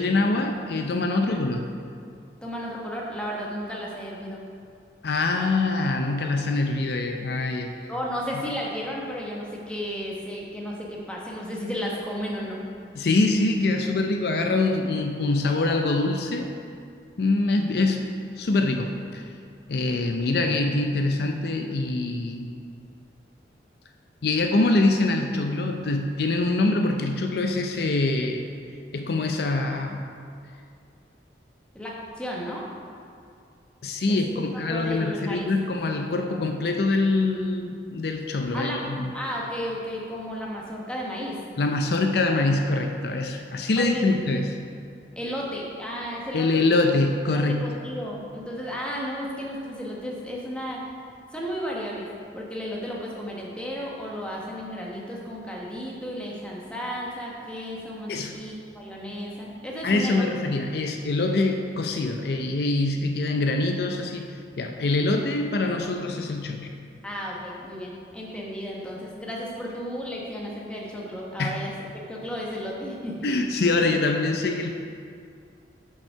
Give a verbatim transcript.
en agua, eh, toman otro color. Toman otro color, la verdad nunca las he hervido. Ah, nunca las han hervido. Eh. Ay. No, no sé si las vieron, pero yo no sé qué, sé, que no sé qué pase, no sé si se las comen o no. Sí, sí, queda súper rico, agarra un, un, un sabor algo dulce, mm, es súper rico. Eh, mira qué, qué interesante. Y, y allá, ¿cómo le dicen al choclo? Tienen un nombre porque el choclo es ese, es como esa... La cocción, ¿no? Sí, es como, a lo que me refiero es como al cuerpo completo del, del choclo. Ah, la, ah ok, ok, como la mazorca de maíz. La mazorca de maíz, correcto, eso. Así le dicen ustedes. Elote, ah, es el elote. El elote, correcto. Entonces, ah, no, es que nuestros elotes es una, son muy variables, porque el elote lo puedes comer entero o lo hacen en granitos con caldito y le echan salsa, queso, mantequilla, mayonesa. Eso a eso me refería, es elote cocido, eh, y se queda en granitos así. Ya, el elote para nosotros es el choclo. Ah, ok, muy bien, entendida entonces. Gracias por tu lección acerca del choclo. Ahora ya sé que el choclo es elote. Sí, ahora yo también sé que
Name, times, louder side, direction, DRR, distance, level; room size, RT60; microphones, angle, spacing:
voice 1, 0.0-1.7 5.0-7.7 12.9-16.5 17.2-18.1 18.4-19.3 19.7-22.5 24.2-28.4 28.9-30.1 33.8-39.1 41.6-44.6 46.3-47.7 58.1-58.4 59.8-64.3 64.6-66.7 71.4-71.6 73.2-74.7, left 2 dB, 60° left, 4 dB, 0.5 m, -24 dB
voice 2, 2.4-4.4 7.9-12.6 31.7-32.6 34.1-35.5 38.5-41.4 43.8-44.1 45.1-46.7 47.3-50.8 51.3-52.1 52.3-60.2 67.0-73.3, equal, 5° left, -4 dB, 1.0 m, -33 dB
7.0 x 5.3 x 5.6 m, 2.4 s
head